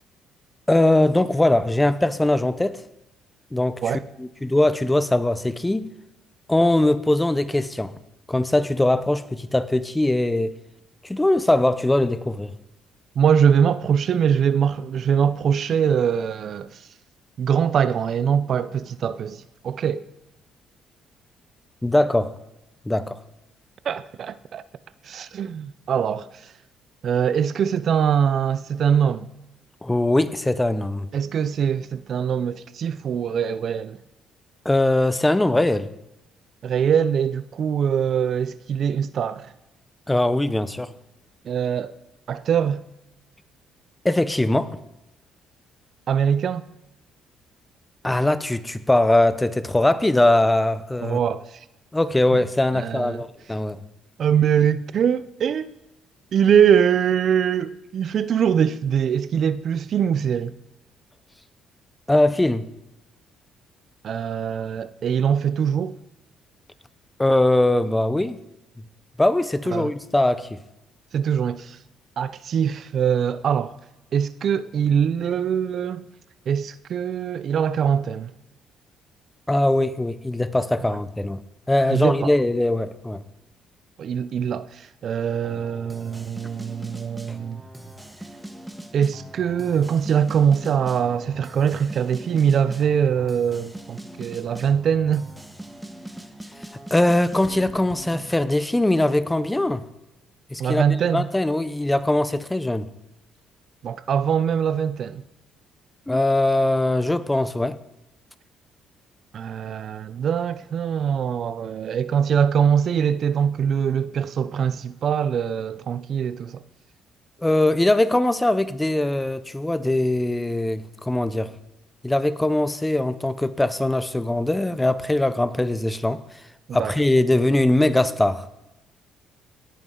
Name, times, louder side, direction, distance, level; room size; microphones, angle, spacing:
voice 1, 0.7-2.8 3.5-3.8 4.2-5.9 6.5-8.0 8.3-10.5 11.0-12.5 21.8-22.3 22.9-23.2 29.8-31.1 34.6-35.9 40.1-40.9 44.0-44.8 48.0-51.2 51.9-53.8 62.1-62.7 67.2-68.4 69.2-70.6 79.5-81.4 81.7-83.2 96.9-99.8 100.5-102.9 106.1-107.8 117.4-121.5 122.0-126.2 126.7-128.5, left 1 dB, 10° left, 0.7 m, -21 dB
voice 2, 13.2-16.8 17.4-20.0 23.8-24.6 25.0-26.5 27.0-29.3 31.1-34.0 36.6-39.5 41.4-41.9 42.3-42.8 46.1-46.7 51.0-51.6 52.3-52.4 52.7-53.2 54.2-55.7 56.3-60.5 64.0-66.0 69.7-69.9 71.1-71.8 72.2-73.8 74.1-76.0 76.5-78.3 80.9-81.0 81.9-82.3 84.0-87.6 88.9-95.3 100.6-101.3 103.8-105.2 109.3-116.6 126.8-126.9, right 8 dB, 55° right, 0.5 m, -22 dB
sound 1, 85.4-98.4, right 1 dB, 5° right, 1.0 m, -41 dB
18.0 x 9.4 x 3.8 m
cardioid pair, 110°, 0 cm